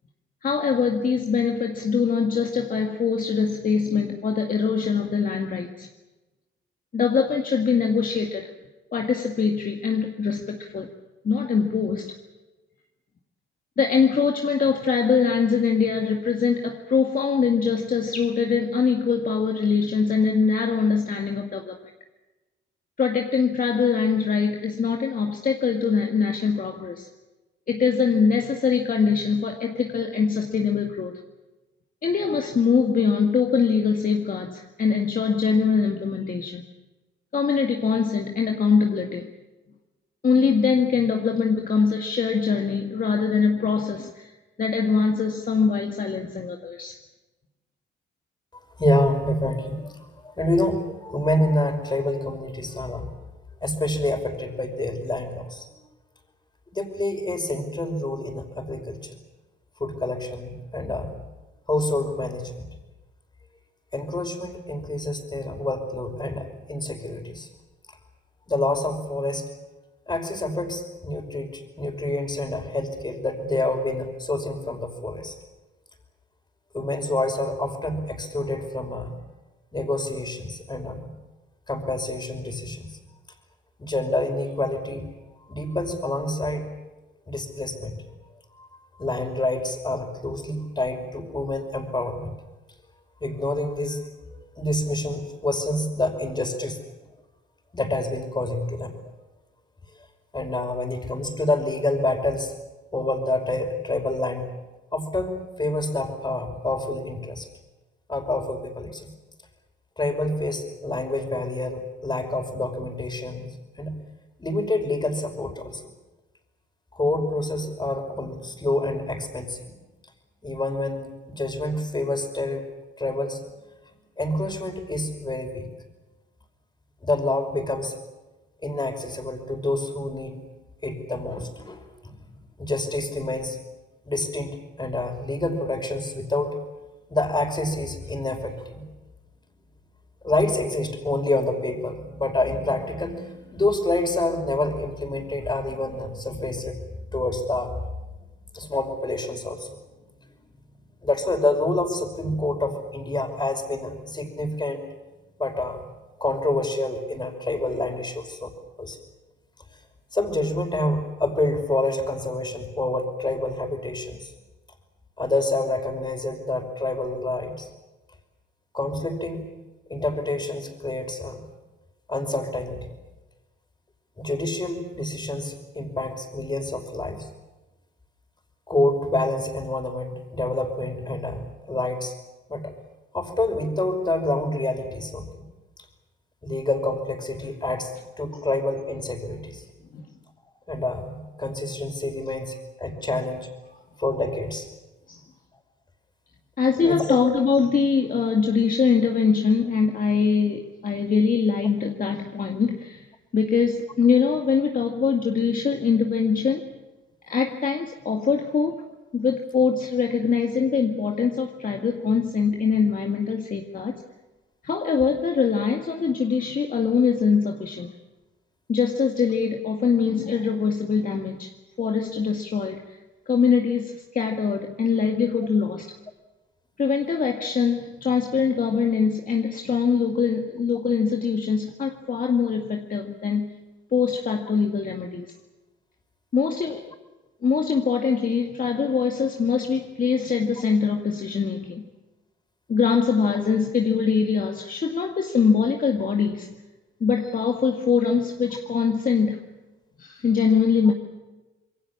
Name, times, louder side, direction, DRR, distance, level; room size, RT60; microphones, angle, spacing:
voice 1, 0.4-5.9 6.9-8.5 8.9-10.9 11.2-12.2 13.8-21.8 23.0-27.1 27.7-31.2 32.0-36.6 37.3-39.3 40.2-44.3 44.6-47.0 189.9-190.0 195.1-195.2 196.6-203.0 203.3-206.7 207.3-208.9 209.1-214.0 214.6-217.9 218.7-221.5 221.8-223.0 223.3-226.0 226.8-233.5 233.9-235.3 236.3-236.8 237.4-241.8 242.7-246.5 247.0-249.4 250.0-250.9, left 6 dB, 45° left, 2 dB, 2.1 m, -23 dB
voice 2, 48.8-50.0 50.2-53.1 53.6-55.7 56.7-59.2 59.8-61.2 61.7-62.7 63.9-67.5 68.5-69.5 70.1-75.4 76.7-79.2 79.7-81.1 81.7-82.9 83.8-85.1 85.5-86.9 87.3-88.0 89.0-92.3 93.2-94.0 94.6-96.8 97.7-98.9 100.3-102.5 102.9-104.5 104.9-107.5 108.1-109.1 110.0-114.0 114.4-115.8 116.9-119.6 120.4-122.6 123.0-123.4 124.2-125.7 127.0-128.0 128.6-130.4 130.8-132.1 132.6-133.6 134.1-136.6 137.1-138.9 140.2-146.8 147.1-147.8 148.5-149.8 151.0-154.9 155.4-155.9 156.2-158.5 158.8-159.0 160.1-164.3 165.2-167.7 168.7-169.4 169.9-171.4 172.1-172.9 174.2-177.3 178.7-182.1 182.5-182.7 183.1-185.3 186.4-189.6 190.7-193.5 194.0-194.7 196.8-197.1, left 2 dB, 20° left, 5 dB, 5.4 m, -27 dB
27.5 x 22.0 x 7.3 m, 1.1 s
cardioid pair, 90°, 20 cm